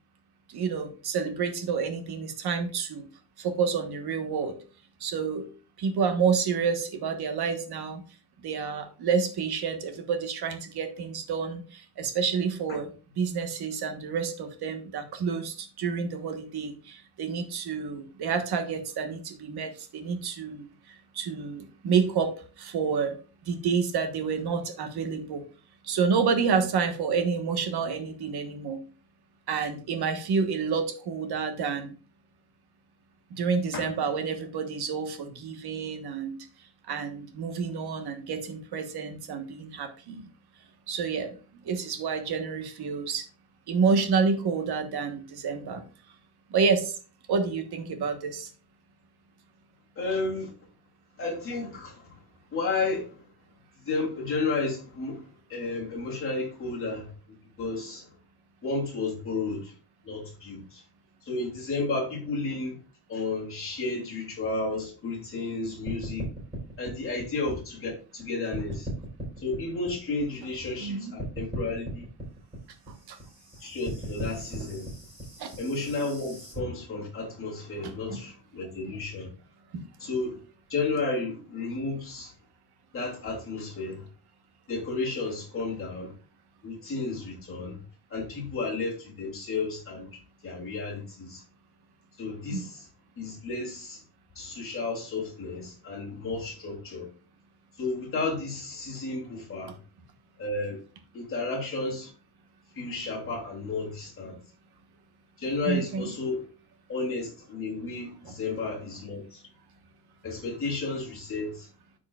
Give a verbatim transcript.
you know, celebrating or anything. It's time to focus on the real world. So people are more serious about their lives now. They are less patient. Everybody's trying to get things done, especially for businesses and the rest of them that closed during the holiday. They need to they have targets that need to be met. They need to to make up for the days that they were not available. So nobody has time for any emotional anything anymore, and it might feel a lot colder than during December when everybody is all forgiving and and moving on and getting presents and being happy. So yeah, this is why January feels emotionally colder than December. But yes, what do you think about this? Um, I think why December, January is mo- um, emotionally colder is because warmth was borrowed, not built. So in December, people lean on shared rituals, greetings, music, and the idea of toge- togetherness. So even strange relationships are temporarily short for that season. Emotional warmth comes from atmosphere, not resolution. So January removes that atmosphere, decorations come down, routines return, and people are left with themselves and their realities. So this is less social softness and more structure. So without this season buffer, um interactions feel sharper and more distant. January is Okay. also honest in a way December is not. Expectations reset,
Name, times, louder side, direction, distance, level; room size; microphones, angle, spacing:
voice 1, 0.5-3.1 3.4-4.6 5.0-5.5 5.8-8.0 8.4-12.9 13.2-23.2 23.4-25.4 25.8-28.8 29.5-31.9 33.3-36.4 36.9-40.3 40.9-41.4 41.6-43.3 43.7-45.8 46.5-47.0 47.3-48.5 70.8-71.1 72.9-73.2 75.4-75.5 77.8-78.2 79.7-79.8 92.5-92.6 105.7-106.1 108.2-108.3, right 5 dB, 60° right, 1.3 m, -29 dB
voice 2, 50.0-50.5 51.2-52.2 52.5-53.3 53.8-58.1 58.6-59.7 60.0-60.8 61.2-62.8 63.1-66.3 66.8-68.9 69.4-72.0 73.6-74.9 75.6-79.3 80.0-80.4 80.7-82.3 82.9-84.1 84.7-86.1 86.6-87.8 88.1-90.1 90.4-91.4 92.2-92.9 93.2-94.0 94.3-97.1 97.8-99.8 100.4-100.8 101.1-102.1 102.8-104.4 105.4-106.4 106.9-109.4 110.2-111.7, left 3 dB, 30° left, 2.9 m, -32 dB
sound 1, 65.9-68.2 68.5-70.9 71.2-76.6, right 1 dB, 15° right, 3.6 m, -38 dB
12.5 x 4.8 x 2.3 m
cardioid pair, 165°, 43 cm